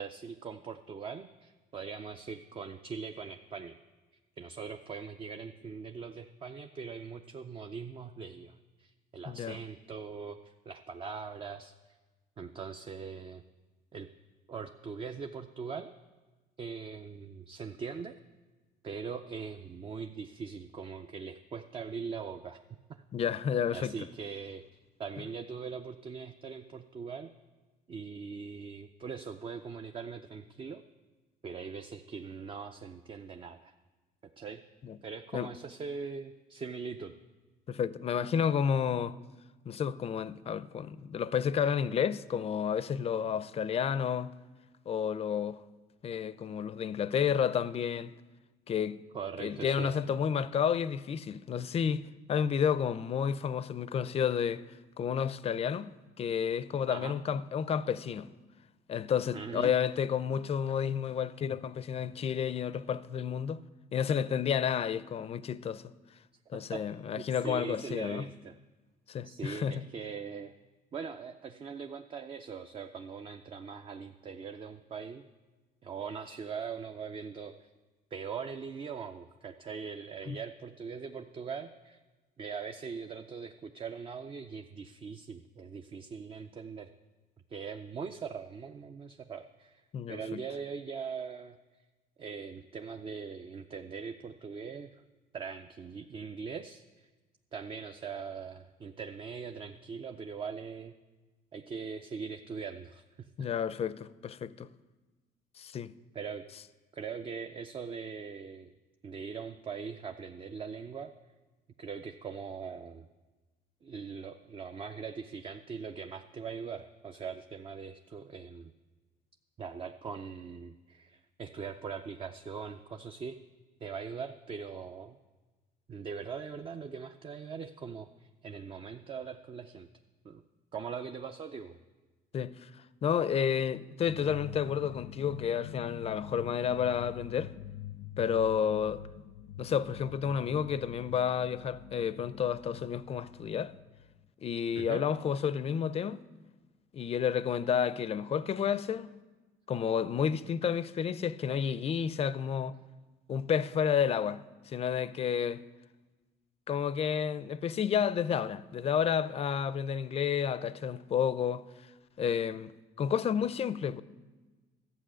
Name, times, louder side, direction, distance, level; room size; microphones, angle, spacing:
voice 1, 0.0-3.8 4.4-11.7 12.4-13.4 13.9-14.1 14.5-15.9 16.6-18.2 18.8-23.0 23.7-24.6 25.0-27.3 27.9-30.8 31.4-33.7 34.4-34.6 35.0-37.1 49.1-49.9 56.9-57.2 59.3-59.7 66.5-68.5 69.2-70.5 70.9-75.2 75.8-77.6 78.1-82.0 82.4-86.9 87.5-89.8 90.1-91.6 92.2-95.0 95.3-97.1 97.5-100.9 101.5-103.5 106.1-106.5 106.9-108.7 109.0-111.1 111.8-113.1 113.8-118.7 119.6-123.4 123.8-125.2 125.9-129.9 130.2-130.4 130.7-131.8 144.8-145.0, right 6 dB, 30° right, 0.5 m, -41 dB
voice 2, 9.3-9.6 23.1-23.9 34.8-35.0 35.3-35.5 37.7-39.2 39.7-44.3 44.9-45.6 46.0-48.1 48.7-49.0 49.4-54.6 55.0-55.9 56.2-58.3 58.9-63.6 63.9-65.9 66.5-68.3 69.1-69.8 80.3-80.4 89.9-90.4 103.4-104.7 105.6-105.9 132.3-132.7 133.0-137.5 138.2-139.0 139.6-143.7 144.4-146.2 146.9-149.1 149.7-152.8 153.3-155.6 156.7-161.7 162.2-162.7 163.0-164.0, left 8 dB, 35° left, 0.4 m, -31 dB
sound 1, 134.1-144.2, left 10 dB, 90° left, 0.6 m, -46 dB
12.5 x 8.2 x 6.2 m
cardioid pair, 110°, 17 cm